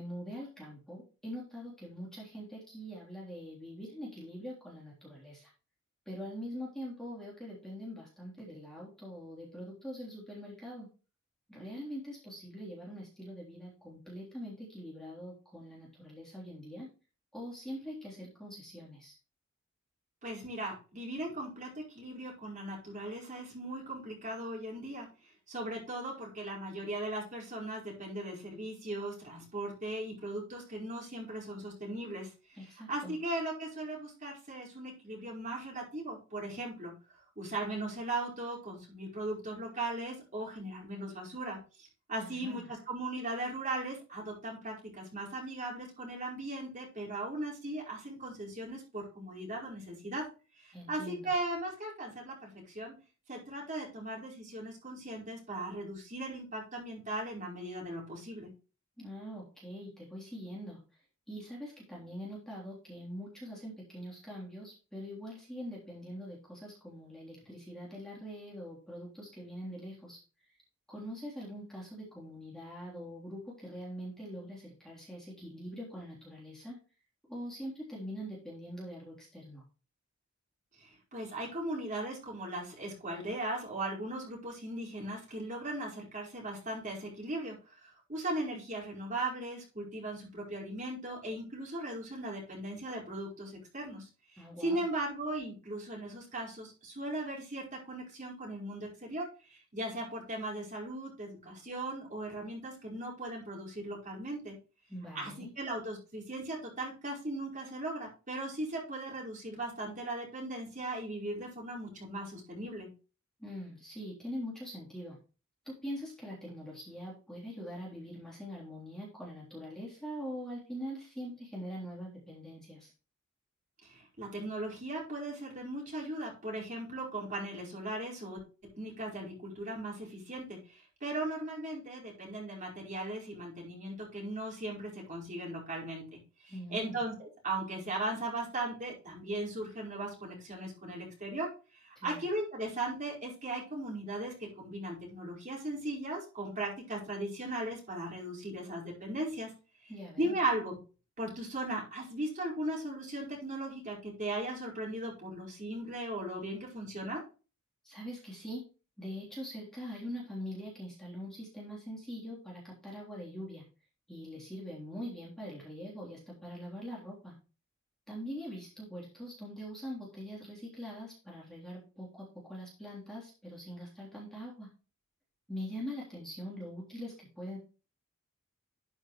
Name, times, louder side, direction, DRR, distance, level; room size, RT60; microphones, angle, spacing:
voice 1, 0.0-5.5 6.1-10.9 11.5-16.9 17.3-19.1 32.6-33.1 42.2-42.7 50.7-51.3 59.0-60.8 61.3-70.2 70.9-76.8 77.3-79.6 94.4-94.9 104.9-105.5 113.4-115.2 115.7-122.9 136.5-137.0 142.0-142.2 149.9-150.4 157.8-158.7 159.0-163.6 164.1-167.3 168.1-174.7 175.5-177.6, equal, 5° left, -6 dB, 3.5 m, -43 dB
voice 2, 20.2-25.1 25.5-32.3 32.9-36.9 37.4-50.2 50.6-52.9 53.3-58.5 80.8-87.5 88.1-94.1 94.6-99.3 99.7-104.5 105.1-112.9 123.8-128.4 128.7-141.5 141.8-149.5 149.8-149.9 150.2-150.8 151.2-157.2, right 1 dB, 35° right, -3 dB, 4.9 m, -38 dB
12.5 x 6.7 x 3.1 m, 0.33 s
head